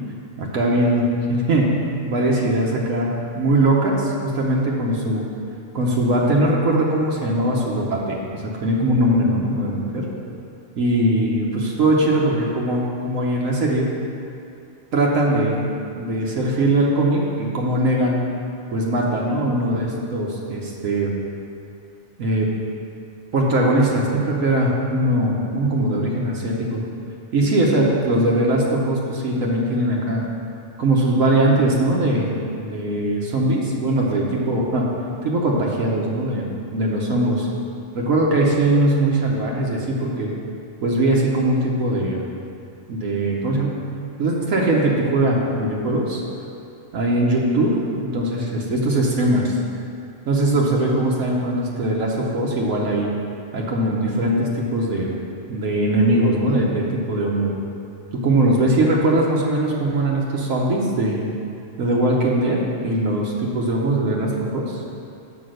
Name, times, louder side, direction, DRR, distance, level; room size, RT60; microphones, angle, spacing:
voice 1, 0.4-1.0 1.3-1.8 2.1-5.3 5.7-10.1 10.8-13.9 14.9-15.6 15.9-18.2 18.7-21.1 22.2-22.5 23.3-26.8 27.3-30.3 30.8-34.8 35.2-37.5 37.9-40.3 40.8-42.2 42.9-43.8 44.2-46.2 46.9-47.8 48.0-49.6 50.3-53.1 53.5-55.1 55.5-57.5 58.2-61.3 61.8-64.8, right 1 dB, 80° right, -3 dB, 1.3 m, -20 dB
6.1 x 5.0 x 6.4 m, 2.5 s
omnidirectional pair, 1.4 m